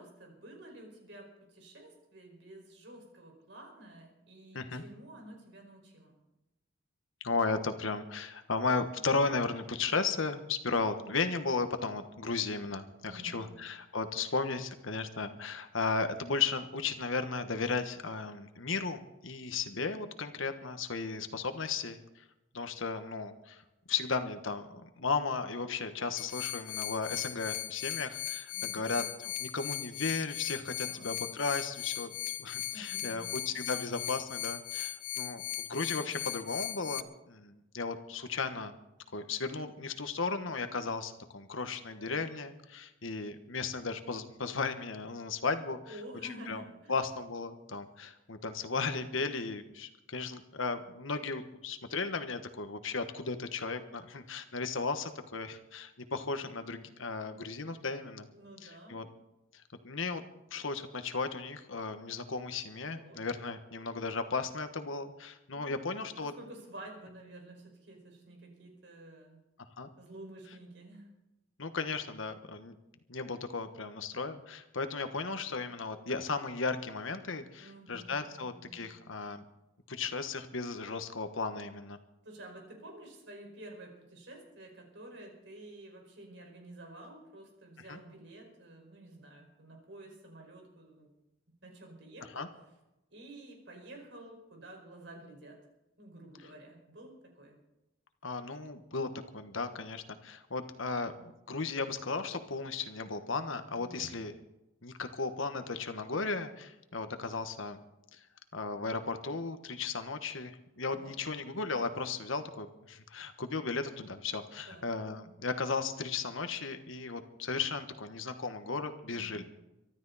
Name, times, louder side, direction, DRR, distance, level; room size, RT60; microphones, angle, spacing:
voice 1, 0.0-6.1 13.0-13.6 28.5-29.0 30.9-31.1 32.7-33.3 42.0-42.2 45.9-46.9 58.3-59.1 62.8-63.2 65.5-69.4 70.0-71.1 77.6-78.9 82.2-91.1 91.6-92.5 93.1-95.6 96.0-97.6 103.7-104.2 110.9-111.2 114.7-114.9 119.1-119.4, right 1 dB, 60° right, 1 dB, 5.3 m, -50 dB
voice 2, 7.2-22.2 22.5-23.6 23.9-32.1 32.4-38.7 39.1-46.0 46.2-46.6 46.9-58.3 58.6-59.1 59.5-60.2 60.5-66.3 69.8-69.9 71.6-72.7 73.1-79.4 79.9-82.0 87.9-88.0 92.3-92.5 98.2-104.3 104.8-107.8 108.1-108.2 108.5-119.4, left 4 dB, 75° left, 8 dB, 1.4 m, -35 dB
sound 1, 26.2-37.0, left 11 dB, 40° left, 0.7 m, -38 dB
24.5 x 12.5 x 4.2 m, 0.94 s
head